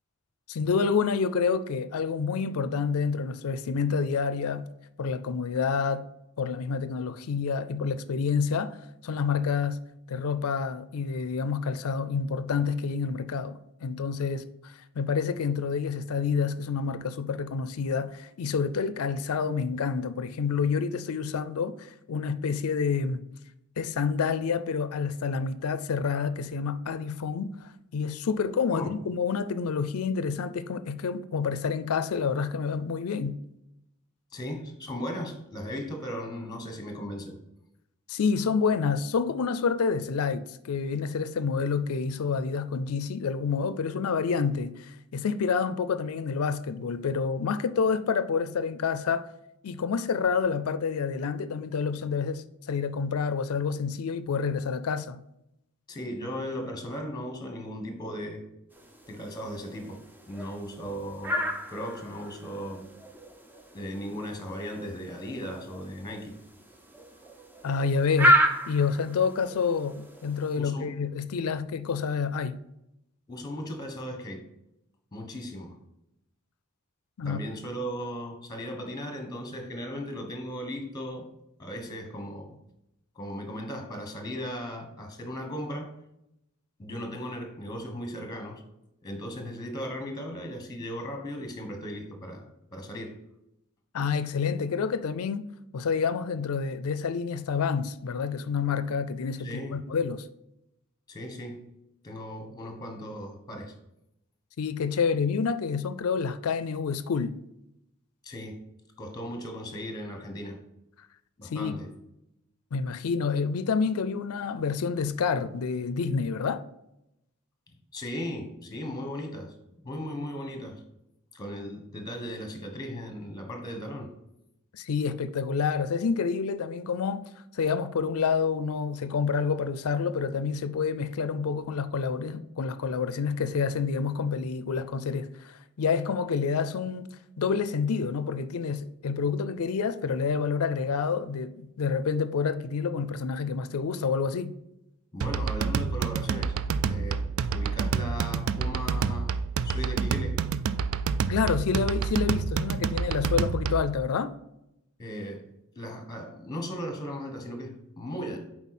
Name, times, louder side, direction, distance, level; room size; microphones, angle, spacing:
voice 1, 0.5-4.6 5.0-6.1 6.4-8.8 9.0-9.8 10.1-23.2 23.8-33.4 38.1-49.3 49.6-55.2 67.6-72.6 77.2-77.4 93.9-95.5 95.7-100.3 104.6-107.4 111.5-111.8 112.7-116.6 124.7-127.2 127.5-137.1 137.4-144.5 151.3-154.3, left 5 dB, 85° left, 0.4 m, -28 dB
voice 2, 34.3-37.4 55.9-58.5 59.1-62.9 63.7-66.3 70.5-70.9 73.3-74.5 75.1-75.8 77.2-81.3 81.6-82.6 83.1-86.0 86.8-88.6 89.0-93.2 99.4-99.8 101.1-101.7 102.0-103.8 108.2-108.6 109.0-110.6 111.4-111.9 117.9-119.6 119.8-120.8 121.3-124.2 145.1-146.6 146.8-149.3 149.6-150.4 155.0-155.4 155.7-158.4, equal, 20° left, 1.3 m, -37 dB
sound 1, 58.7-70.6, equal, 10° right, 0.6 m, -31 dB
sound 2, 145.2-153.9, right 5 dB, 70° right, 0.3 m, -28 dB
7.1 x 4.6 x 4.2 m
head